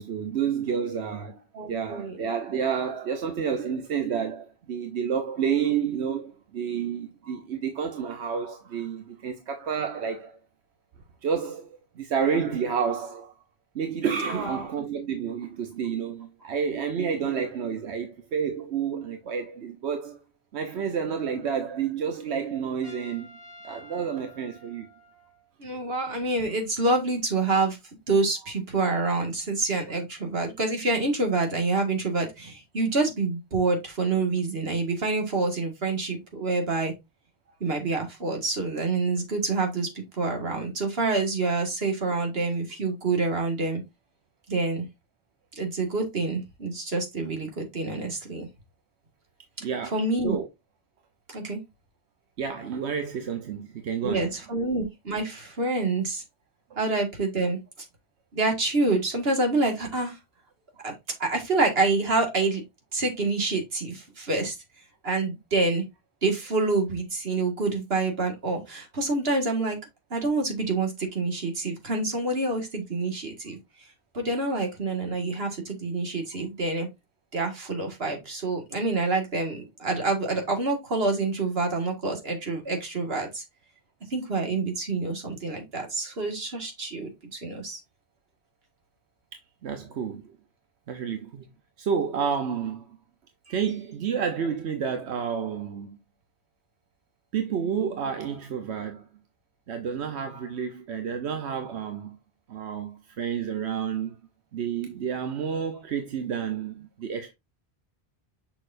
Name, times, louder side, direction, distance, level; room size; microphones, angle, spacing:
voice 1, 0.0-10.4 11.2-11.7 11.9-13.3 13.7-20.2 20.5-23.3 23.6-24.9 49.6-50.5 52.4-54.3 89.6-90.2 90.9-91.5 91.8-93.0 93.5-96.0 97.3-99.1 99.7-102.2 102.5-104.2 104.5-107.3, right 7 dB, 90° right, 1.1 m, -30 dB
voice 2, 1.5-2.2 14.3-14.6 25.6-27.8 28.1-36.9 37.6-43.8 44.5-44.9 45.6-48.5 49.9-50.4 51.3-51.6 54.0-56.2 56.8-57.6 58.3-60.2 60.8-60.9 61.2-62.6 62.9-64.6 65.0-65.8 66.2-69.8 70.1-73.6 74.1-76.9 77.3-83.4 84.1-87.8, right 3 dB, 65° right, 2.0 m, -27 dB
Trumpet, 22.8-25.5, left 1 dB, 25° right, 4.2 m, -50 dB
6.5 x 5.9 x 2.5 m
omnidirectional pair, 1.1 m